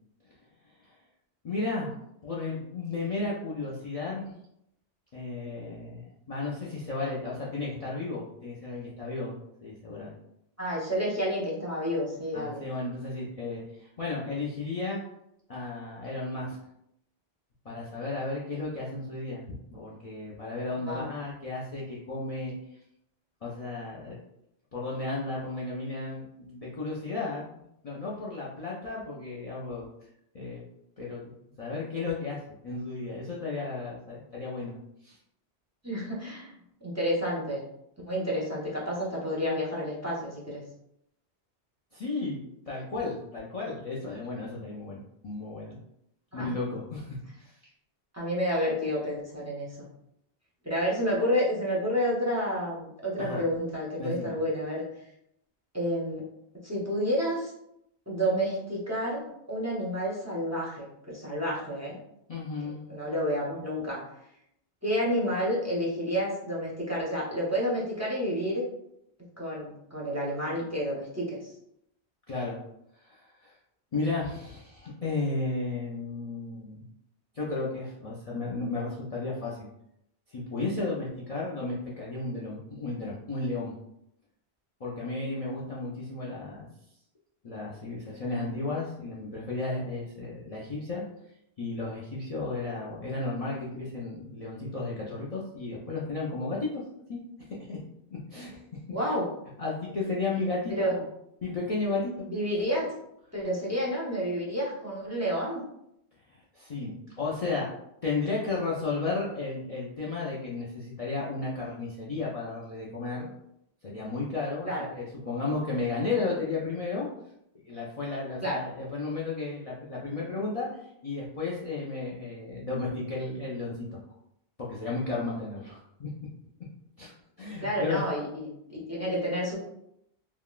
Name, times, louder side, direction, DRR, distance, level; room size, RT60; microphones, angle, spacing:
voice 1, 1.4-1.9 2.2-4.3 5.1-10.1 12.3-15.0 15.5-16.6 17.7-22.5 23.4-24.2 24.7-29.9 30.3-30.6 31.0-31.3 31.6-34.8 35.0-35.2 41.9-42.4 42.7-45.8 46.3-47.5 53.2-53.4 54.0-54.3 62.3-62.8 72.3-72.6 73.0-73.5 73.9-76.8 77.3-79.7 80.3-83.8 84.8-86.7 87.4-91.0 91.6-96.8 97.1-97.2 97.6-97.8 98.3-98.6 99.0-99.1 99.6-101.0 101.4-102.2 106.5-107.7 108.0-113.3 113.8-117.1 117.6-120.7 121.0-123.9 124.6-126.1 127.0-127.1 127.4-128.0, left 3 dB, 50° left, -6 dB, 0.4 m, -33 dB
voice 2, 10.6-12.6 20.8-21.1 35.8-36.5 36.8-37.6 38.1-40.6 46.3-46.5 48.1-49.9 50.6-54.8 55.7-56.2 56.6-57.5 58.1-62.0 62.9-64.0 64.8-68.6 69.4-71.4 98.9-99.3 100.7-101.0 102.3-102.9 103.3-105.6 114.6-114.9 118.4-118.6 127.6-129.6, equal, 20° right, -5 dB, 0.5 m, -30 dB
3.5 x 2.2 x 2.3 m, 0.78 s
omnidirectional pair, 1.1 m